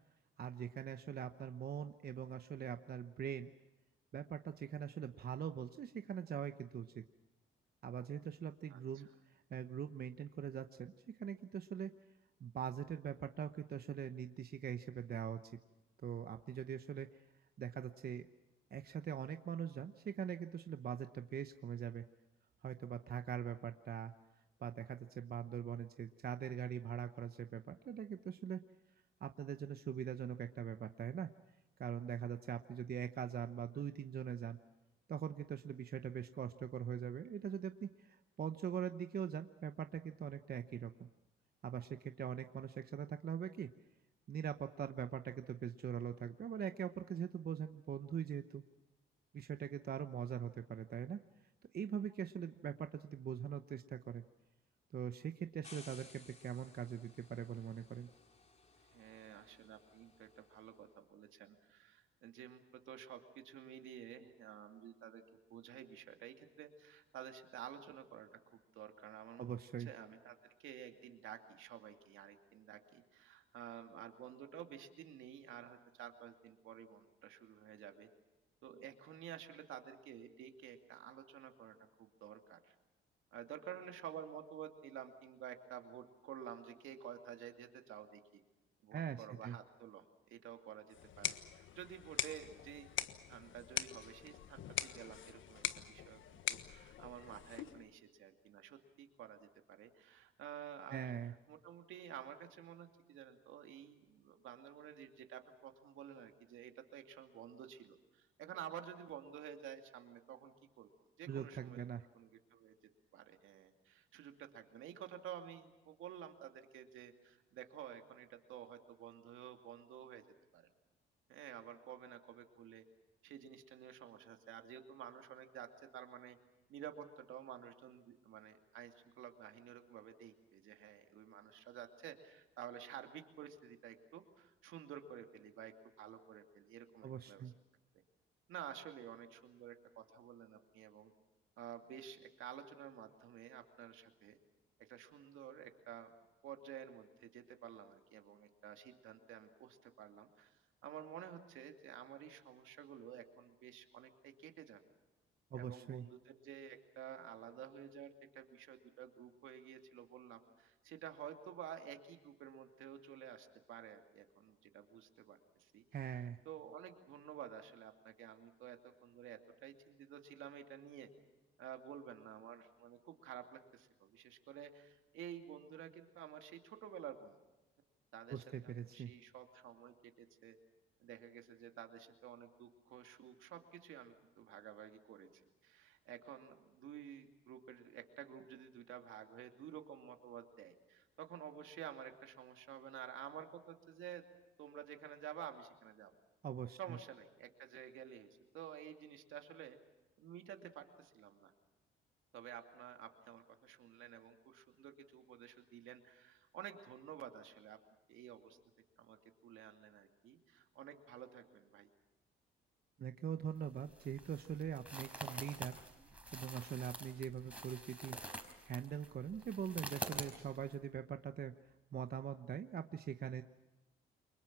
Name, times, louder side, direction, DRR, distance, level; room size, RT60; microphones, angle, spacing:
voice 1, 0.4-3.5 4.1-7.0 7.8-11.9 12.4-15.4 16.0-17.2 17.6-18.3 18.7-22.0 22.6-24.1 24.6-28.6 29.2-31.3 31.8-34.6 35.1-41.1 41.6-43.7 44.3-48.6 49.3-51.2 51.7-54.2 54.9-58.1 69.4-69.9 88.9-89.6 100.9-101.3 111.3-112.1 137.0-137.5 155.5-156.1 165.9-166.4 178.3-179.1 196.4-197.0 213.0-215.8 216.3-218.2 218.6-221.5 221.9-223.4, right 8 dB, 50° right, 8 dB, 1.0 m, -42 dB
voice 2, 8.7-9.0 33.8-33.9 58.9-65.2 65.5-69.5 69.8-78.1 78.6-82.7 83.3-88.4 88.8-92.9 93.3-101.1 101.5-110.9 111.2-111.8 112.1-112.8 113.1-120.2 120.5-120.7 121.3-122.8 123.2-125.7 125.9-126.4 126.7-137.4 138.5-141.1 141.6-144.4 144.8-146.1 146.4-154.8 155.5-166.2 166.5-171.1 171.6-177.4 178.1-180.6 181.0-185.3 185.6-194.2 194.6-196.1 196.8-198.3 198.5-199.8 200.2-201.5 202.3-207.8 208.1-208.6 209.0-211.9, right 10 dB, 85° right, 5 dB, 2.6 m, -52 dB
sound 1, 55.6-60.8, left 3 dB, 35° left, 3.5 m, -61 dB
sound 2, 90.9-97.9, left 10 dB, 75° left, 1.4 m, -43 dB
sound 3, 213.6-220.8, right 1 dB, 5° right, 4.7 m, -47 dB
29.0 x 24.0 x 6.1 m, 1.0 s
cardioid pair, 90°, 20 cm